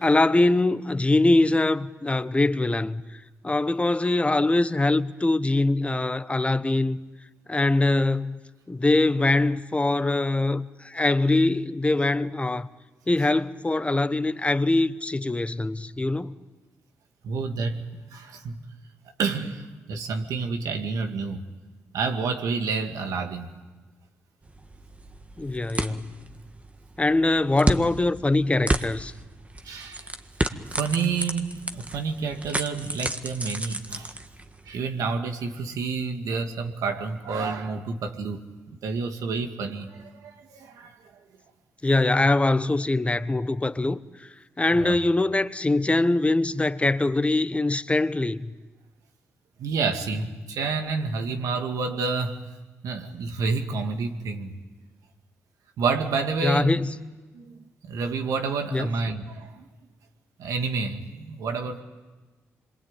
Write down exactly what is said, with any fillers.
Aladdin, Genie is a, a great villain uh, because he always helped to Genie, uh, Aladdin, and uh, they went for uh, every they went. Uh, he helped for Aladdin in every situations. You know. Oh, that that's something which I did not know. I watched very late Aladdin. Yeah, yeah. And uh, what about your funny characters? Funny, funny characters are like there are many. Even nowadays, if you see, there's some cartoon called Motu Patlu. That is also very funny. Yeah, yeah. I have also seen that Motu Patlu, and uh, Yeah, you know that Shinchan wins the category instantly. yeah. Shin-chan and Hagimaru were the uh, very comedy thing. What, by the Yeah, way, he's Ravi? What about uh, yes. mine? Anime. What about?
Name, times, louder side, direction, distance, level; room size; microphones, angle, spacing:
voice 1, 0.0-7.0 7.5-8.4 8.7-12.7 13.1-16.3 25.4-26.2 27.0-29.1 41.8-44.3 44.6-48.5 56.4-56.9 58.7-58.9, left 2 dB, 20° left, 1.1 m, -23 dB
voice 2, 17.2-18.6 19.2-21.4 21.9-23.5 29.6-30.1 30.7-34.1 34.7-38.4 38.8-41.1 44.7-45.0 49.6-52.4 52.8-54.5 55.8-56.8 57.3-57.6 57.8-59.7 60.4-61.8, right 4 dB, 80° right, 2.2 m, -29 dB
sound 1, 24.4-34.7, right 2 dB, 25° right, 1.6 m, -32 dB
26.0 x 23.0 x 9.0 m
supercardioid pair, 55°, 6 cm